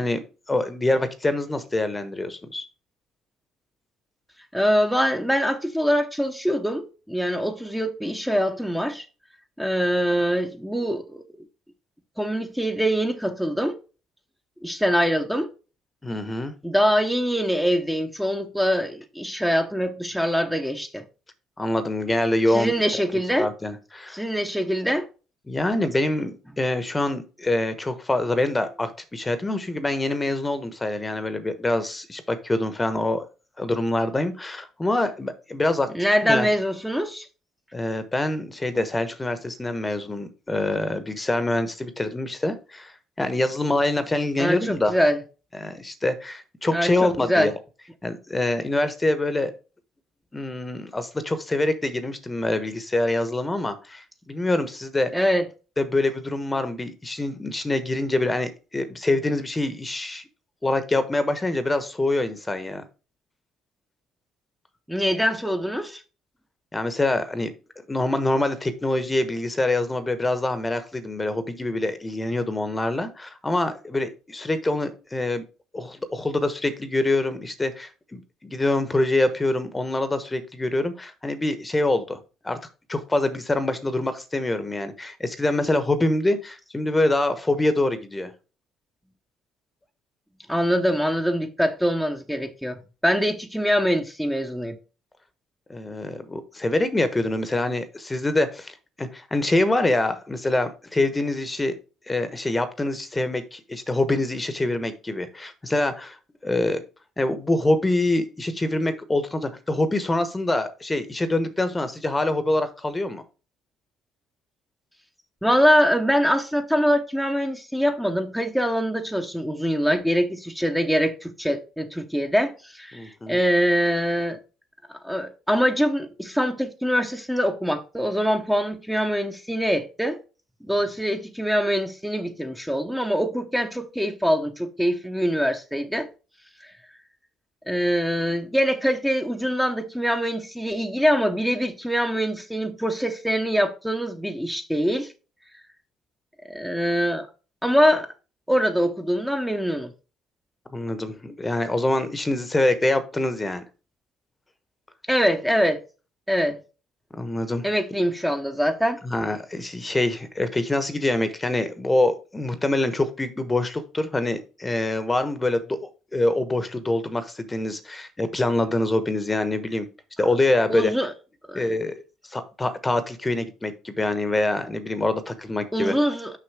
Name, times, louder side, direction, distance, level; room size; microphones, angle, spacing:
voice 1, 0.0-2.6 16.0-16.5 21.6-23.0 23.3-24.2 25.5-33.2 33.6-35.9 36.2-36.5 37.7-44.9 45.5-47.5 48.0-49.5 50.3-55.1 55.8-60.2 60.6-62.8 66.7-67.5 67.9-75.4 75.7-82.6 82.9-88.3 95.7-101.7 102.1-106.2 106.4-106.8 107.2-113.2 122.9-123.4 150.7-153.6 157.1-157.7 159.0-169.9 170.2-170.9 171.5-171.9 172.3-175.9, left 2 dB, 20° left, 1.2 m, -25 dB
voice 2, 4.5-9.1 9.6-11.2 12.2-13.7 14.6-15.5 16.6-21.0 22.5-23.5 24.1-25.1 35.9-37.3 44.4-45.2 46.7-47.5 55.1-55.4 64.9-66.0 90.5-92.8 93.0-94.7 115.4-124.4 125.0-130.2 130.6-136.1 136.6-136.7 137.7-145.1 146.5-147.3 147.6-148.1 148.5-149.9 155.1-155.8 156.3-156.6 157.6-159.0 170.7-171.1 171.5-171.7 175.7-176.3, equal, ahead, 1.1 m, -23 dB
6.5 x 5.6 x 4.9 m
supercardioid pair, 80°, 0 cm